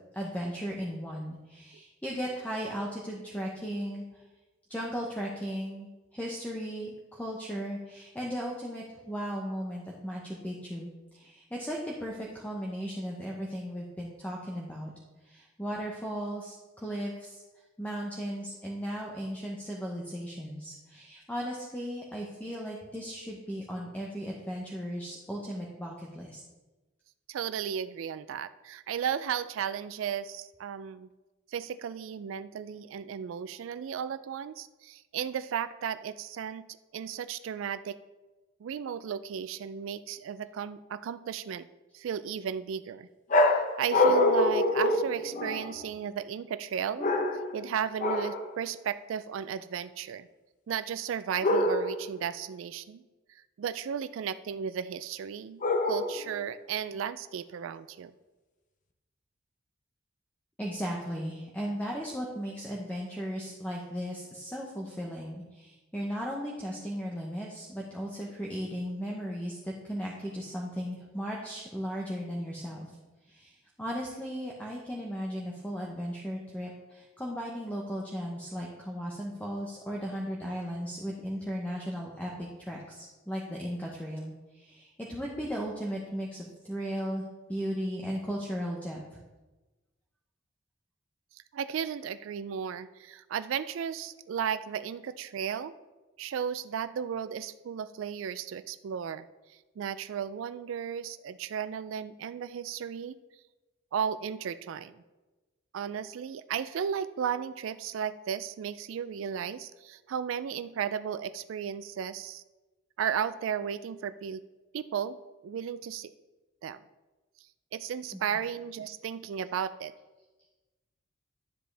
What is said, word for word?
adventure in one. You get high altitude trekking, jungle trekking, history, culture, and the ultimate wow moment at Machu Picchu. It's like the perfect combination of everything we've been talking about: waterfalls, cliffs, mountains, and now ancient civilizations. Honestly, I feel like this should be on every adventurer's ultimate bucket list. Totally agree on that. I love how challenges um, physically, mentally, and emotionally all at once. In the fact that it's sent in such dramatic, remote location makes the com- accomplishment feel even bigger. I feel like after experiencing the Inca Trail, you'd have a new perspective on adventure, not just survival or reaching destination, but truly connecting with the history, culture, and landscape around you. Exactly. And that is what makes adventures like this so fulfilling. You're not only testing your limits, but also creating memories that connect you to something much larger than yourself. Honestly, I can imagine a full adventure trip combining local gems like Kawasan Falls or the Hundred Islands with international epic treks like the Inca Trail. It would be the ultimate mix of thrill, beauty, and cultural depth. I couldn't agree more. Adventures like the Inca Trail shows that the world is full of layers to explore. Natural wonders, adrenaline, and the history all intertwined. Honestly, I feel like planning trips like this makes you realize how many incredible experiences are out there waiting for pe- people willing to seek them. It's inspiring just thinking about it.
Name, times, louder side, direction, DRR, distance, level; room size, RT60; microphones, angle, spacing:
voice 1, 0.1-4.2 4.7-5.9 6.1-14.9 15.2-17.4 17.8-26.4 60.6-72.9 73.3-87.2 87.5-89.0 118.1-118.2, equal, 10° left, -2 dB, 0.9 m, -36 dB
voice 2, 27.3-31.1 31.5-36.7 36.9-38.0 38.6-41.7 41.9-43.1 43.8-47.1 47.5-50.3 50.7-53.0 53.6-58.1 91.5-95.7 96.2-103.2 103.9-105.0 105.7-112.4 113.0-114.4 114.7-115.2 115.4-116.1 116.6-116.8 117.7-119.9, right 8 dB, 75° right, 14 dB, 0.3 m, -34 dB
sound 1, 43.3-45.8 47.0-47.6 48.0-48.5 51.4-52.1 55.6-56.3, left 2 dB, 40° left, 0.8 m, -25 dB
12.0 x 7.6 x 3.3 m, 1.2 s
head